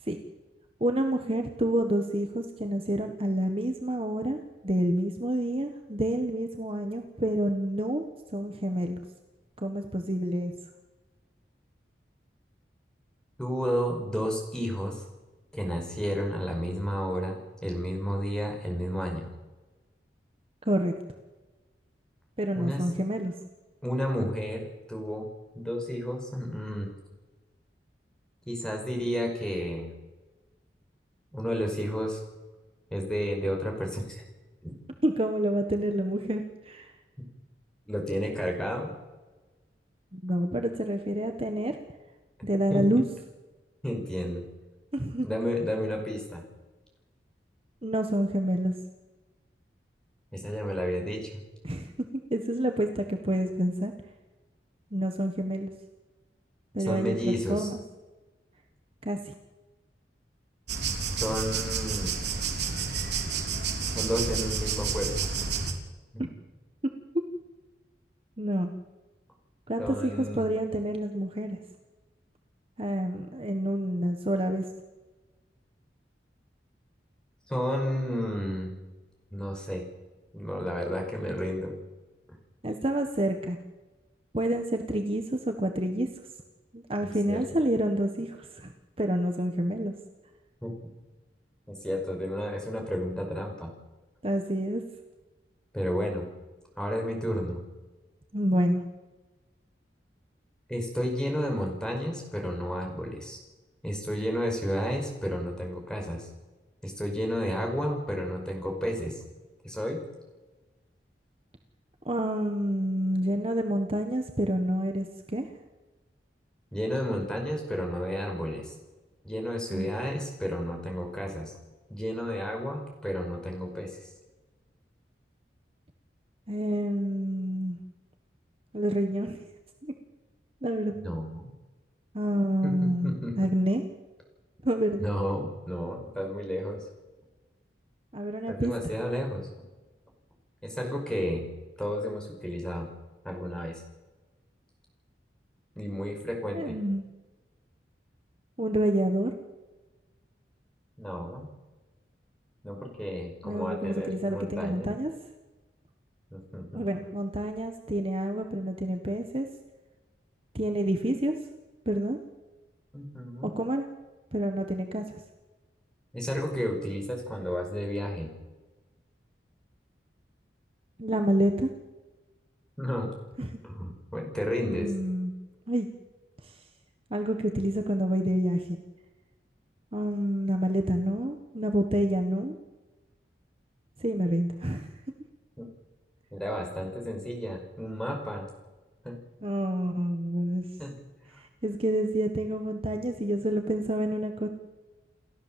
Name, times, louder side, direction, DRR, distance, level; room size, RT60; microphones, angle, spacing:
voice 1, 0.8-8.0 8.3-9.0 9.6-10.5 20.6-20.9 22.4-23.3 35.0-36.9 40.1-41.8 42.4-43.0 44.9-45.4 47.8-48.7 51.6-51.9 52.3-53.9 54.9-55.7 56.7-57.8 59.0-59.3 66.2-66.3 68.4-68.7 69.7-71.6 72.8-74.6 82.6-83.6 84.3-86.1 86.7-88.7 89.0-89.9 94.2-94.8 98.3-98.8 112.0-115.4 119.7-119.9 126.5-127.8 128.7-129.4 129.8-129.9 130.6-131.1 132.1-133.8 134.6-135.1 138.1-138.7 146.5-147.1 148.6-149.3 153.4-155.1 156.7-159.5 160.5-161.3 161.8-162.2 163.4-163.8 164.3-165.2 171.0-171.7 173.4-173.5 174.7-175.3 175.7-175.9 176.4-176.5 177.1-178.8 179.9-182.5 184.0-184.9 189.4-190.6 191.4-194.5, right 1 dB, 30° right, 5 dB, 1.4 m, -28 dB
voice 2, 13.4-15.0 15.5-19.3 22.5-22.8 23.8-25.3 25.5-26.9 28.5-29.9 31.3-32.2 32.9-34.2 34.6-34.7 37.9-38.9 42.7-42.8 43.8-44.4 45.2-46.4 50.3-51.4 56.9-57.7 61.2-62.2 63.9-65.3 66.1-66.2 69.8-70.5 77.5-78.7 79.3-79.8 80.3-81.7 87.0-87.4 90.6-90.7 91.7-93.7 95.7-96.3 96.8-97.6 100.7-103.4 103.8-106.3 106.8-109.2 109.6-110.0 116.7-118.7 119.2-121.5 121.9-124.1 131.0-131.5 132.6-133.5 135.0-136.8 138.5-139.4 140.6-141.5 141.8-142.9 143.2-143.8 145.7-146.8 151.0-151.5 152.6-154.9 156.3-156.9 162.9-163.5 166.1-168.3 172.8-173.1 173.6-174.9 185.6-185.7 186.3-188.4 189.0-189.1 190.8-190.9, equal, 5° left, 2 dB, 5.1 m, -32 dB
sound 1, 60.7-65.7, right 5 dB, 70° right, 3.6 m, -30 dB
29.5 x 14.0 x 7.6 m, 1.2 s
head